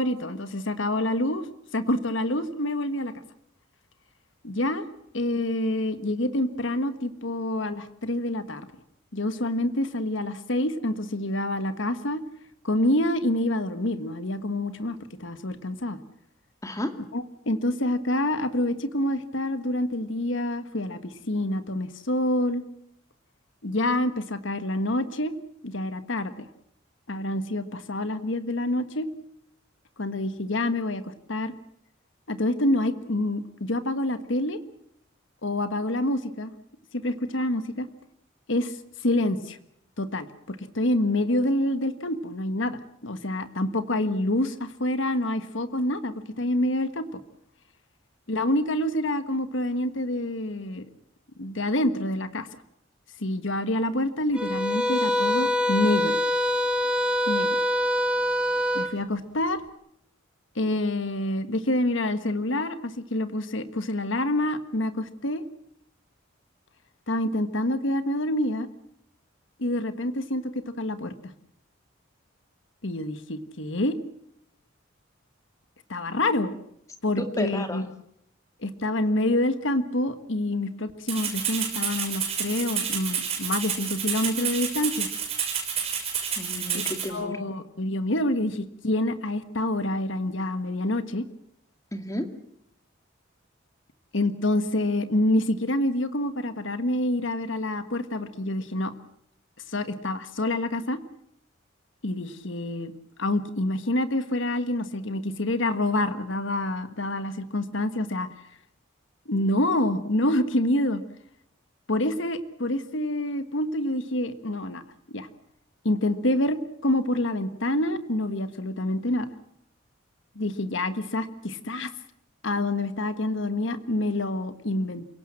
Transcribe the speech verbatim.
Entonces se acabó la luz, se cortó la luz, me volví a la casa. Ya eh, llegué temprano, tipo a las tres de la tarde. Yo usualmente salía a las seis, entonces llegaba a la casa, comía y me iba a dormir. No había como mucho más porque estaba súper cansada. Ajá. Entonces acá aproveché como de estar durante el día, fui a la piscina, tomé sol. Ya empezó a caer la noche, ya era tarde. Habrán sido pasadas las diez de la noche. Cuando dije, ya me voy a acostar. A todo esto no hay... Yo apago la tele o apago la música. Siempre escuchaba música. Es silencio total, porque estoy en medio del, del campo, no hay nada. O sea, tampoco hay luz afuera, no hay focos, nada, porque estoy en medio del campo. La única luz era como proveniente de, de adentro de la casa. Si yo abría la puerta, literalmente era todo negro. Negro. Me fui a acostar. Eh, dejé de mirar el celular, así que lo puse, puse la alarma, me acosté, estaba intentando quedarme dormida y de repente siento que tocan la puerta. Y yo dije, ¿qué? Estaba raro, porque raro. Estaba en medio del campo y mis próximos vecinos estaban a unos tres o más de cinco kilómetros de distancia. Yo, me dio miedo porque dije, ¿quién a esta hora? Eran ya medianoche. Uh-huh. Entonces ni siquiera me dio como para pararme e ir a ver a la puerta, porque yo dije, no, so, estaba sola en la casa y dije, aunque imagínate fuera alguien, no sé, que me quisiera ir a robar, dada, dada la circunstancia, o sea, no, no, qué miedo. Por ese, por ese punto yo dije, no, nada, ya. Intenté ver como por la ventana, no vi absolutamente nada. Dije, ya quizás, quizás, a donde me estaba quedando dormida me lo inventé.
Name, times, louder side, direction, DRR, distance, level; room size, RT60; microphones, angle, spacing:
voice 1, 0.0-1.4 1.7-3.1 4.4-4.8 5.1-8.6 9.1-12.2 12.6-16.0 17.1-22.6 23.6-25.3 25.6-26.5 27.1-29.1 30.0-31.5 32.3-34.6 35.4-36.5 36.9-37.9 38.5-38.8 39.0-39.6 40.0-47.2 48.3-50.8 51.4-52.5 53.2-56.2 57.3-57.5 58.7-59.6 60.5-65.4 67.1-68.7 69.6-71.1 72.8-74.0 75.9-76.6 77.0-77.9 78.6-85.1 86.7-86.8 87.1-91.3 94.1-98.9 99.7-101.0 102.0-102.9 103.2-108.3 109.2-111.0 111.9-114.8 115.1-115.3 115.8-119.3 120.3-121.9 122.4-125.0, left 1 dB, 70° left, 11 dB, 1.5 m, -27 dB
sound 1, 54.3-58.9, left 1 dB, 5° right, 1.6 m, -24 dB
voice 2, 77.4-77.8 86.4-87.4 91.9-92.3, left 1 dB, 15° left, 7 dB, 2.3 m, -32 dB
Rattle (instrument), 81.1-87.1, right 7 dB, 30° right, 5.9 m, -29 dB
28.5 x 17.5 x 7.6 m, 0.74 s
head